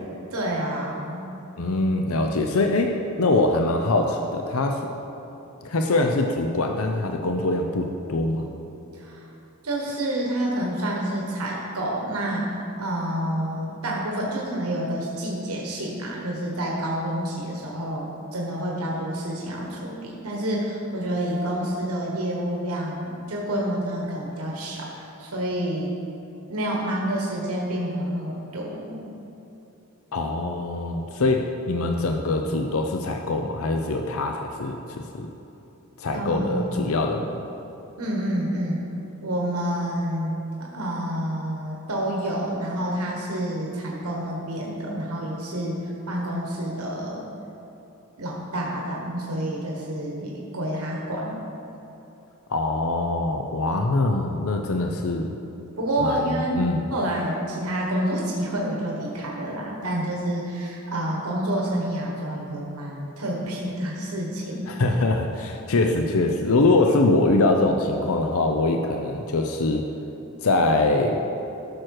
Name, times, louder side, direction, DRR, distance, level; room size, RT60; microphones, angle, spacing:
voice 1, 0.3-1.4 8.9-9.3 9.6-25.9 26.5-29.0 36.1-36.7 38.0-38.8 39.2-47.3 48.2-51.4 55.8-56.6 56.9-64.7, right 1 dB, 85° right, -2 dB, 1.3 m, -28 dB
voice 2, 1.6-4.9 5.6-8.5 30.1-35.3 36.0-37.3 52.5-55.4 56.0-56.9 64.7-69.8 70.4-71.2, left 2 dB, 70° left, 3 dB, 0.6 m, -23 dB
13.5 x 6.3 x 4.7 m, 2.9 s
head